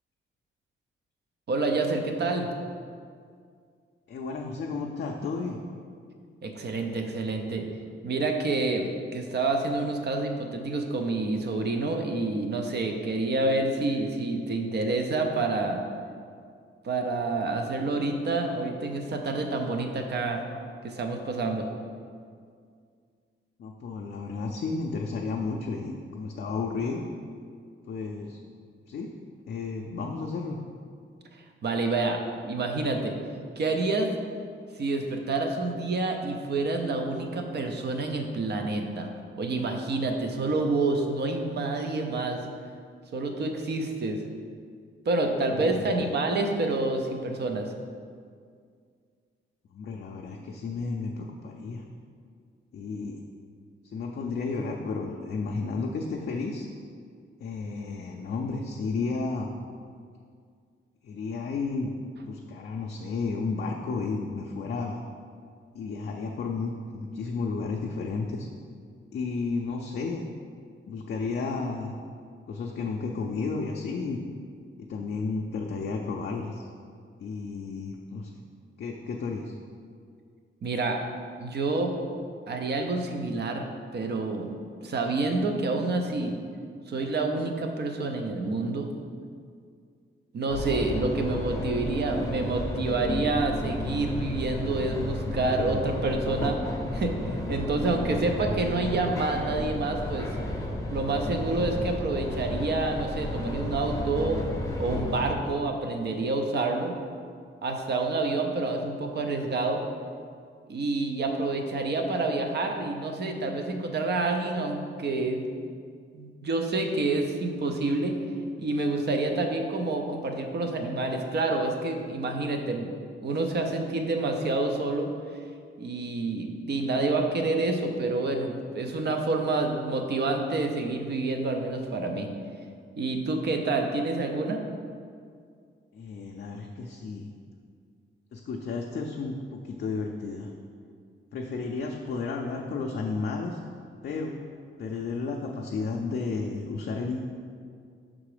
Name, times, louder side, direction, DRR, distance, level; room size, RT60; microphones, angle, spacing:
voice 1, 1.5-2.5 6.4-7.6 8.0-15.8 16.8-20.4 20.8-21.7 31.6-33.1 33.6-34.1 34.8-42.4 43.1-44.2 45.1-47.7 80.6-81.0 81.4-81.9 82.5-83.7 83.9-84.5 84.8-86.4 86.9-88.9 90.3-96.6 96.9-100.3 100.9-104.4 104.8-107.0 107.6-109.8 110.7-115.5 116.1-118.2 118.6-122.9 123.2-125.1 125.8-132.3 133.0-134.6, right 2 dB, 55° right, 4 dB, 0.6 m, -28 dB
voice 2, 4.1-5.6 23.6-27.1 27.9-28.4 28.9-29.1 29.5-30.6 45.6-46.1 49.7-51.8 52.7-53.2 53.9-56.7 57.4-59.5 61.0-61.9 62.2-65.0 65.7-68.5 69.1-70.2 70.9-71.9 72.5-74.2 74.8-76.7 77.2-78.4 78.8-79.5 135.9-137.3 138.3-140.5 141.3-143.6 144.0-144.3 144.8-147.2, left 4 dB, 50° left, 0 dB, 0.4 m, -32 dB
sound 1, 90.5-105.4, left 1 dB, 15° left, 0.7 m, -32 dB
5.9 x 3.7 x 4.8 m, 2.2 s
wide cardioid pair, 155°, 21 cm